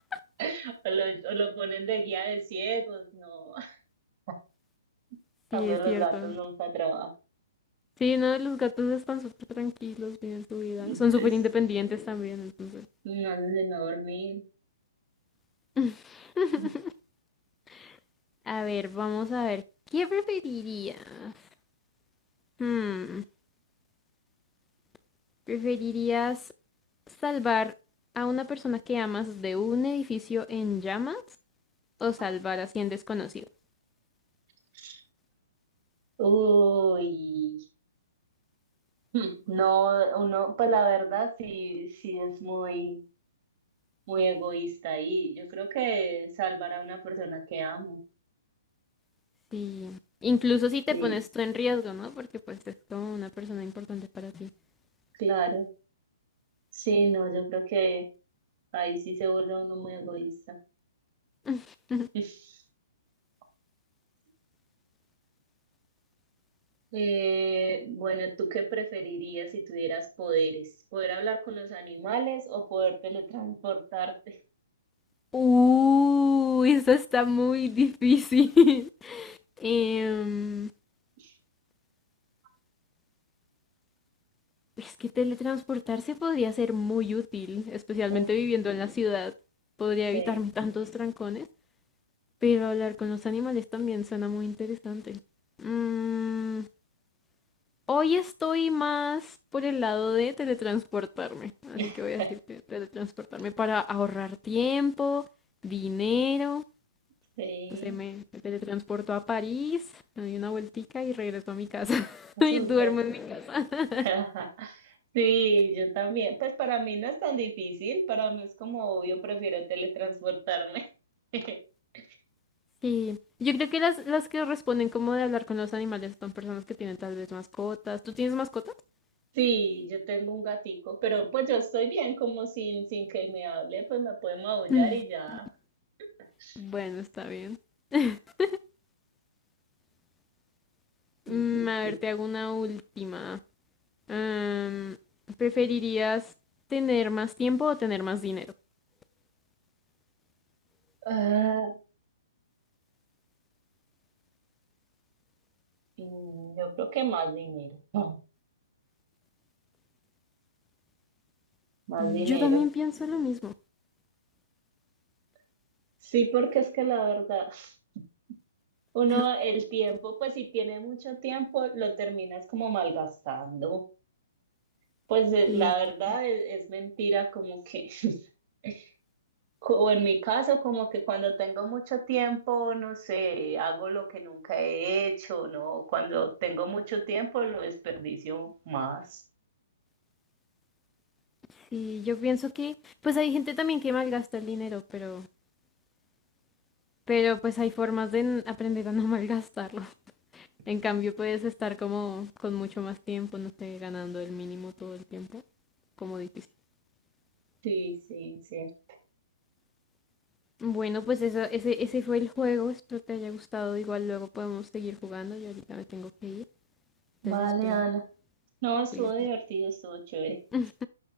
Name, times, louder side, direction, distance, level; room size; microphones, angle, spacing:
voice 1, 0.4-3.7 5.5-7.1 10.8-11.3 13.0-14.4 16.6-16.7 34.7-35.0 36.2-37.6 39.1-43.0 44.1-48.0 50.9-51.2 55.2-55.7 56.7-58.1 58.7-60.6 62.1-62.3 66.9-70.7 70.9-74.3 81.2-81.3 88.1-88.2 90.1-90.4 101.7-102.3 107.4-108.0 112.5-112.9 114.0-114.8 115.1-120.9 121.3-121.6 121.9-122.0 129.3-135.5 136.4-136.6 141.3-141.9 151.0-151.7 156.0-158.2 161.9-162.6 166.0-167.7 168.9-173.8 175.1-178.2 178.6-178.8 179.6-189.2 207.6-208.7 217.2-218.0 218.6-220.4, right 6 dB, 40° right, 2.6 m, -29 dB
voice 2, 5.5-6.3 8.0-12.9 15.8-16.9 17.7-18.0 18.5-19.6 19.9-21.3 22.6-23.2 25.5-26.5 27.1-27.7 28.2-31.2 32.0-33.4 49.5-54.5 61.5-62.1 75.3-80.7 84.8-89.3 89.8-91.5 92.4-95.2 95.6-96.7 97.9-102.4 102.7-105.3 105.6-106.6 107.7-114.1 122.8-128.7 134.7-135.0 136.6-137.6 137.9-138.5 141.3-143.4 144.1-145.0 145.4-146.3 146.7-148.5 162.0-163.5 169.1-169.3 175.5-175.7 191.6-195.3 197.1-199.9 200.3-205.4 206.0-206.5 210.6-216.4 217.3-217.8 218.9-219.1 220.5-220.9, left 6 dB, 10° left, 0.4 m, -29 dB
11.0 x 6.1 x 2.3 m
hypercardioid pair, 145°, 0 cm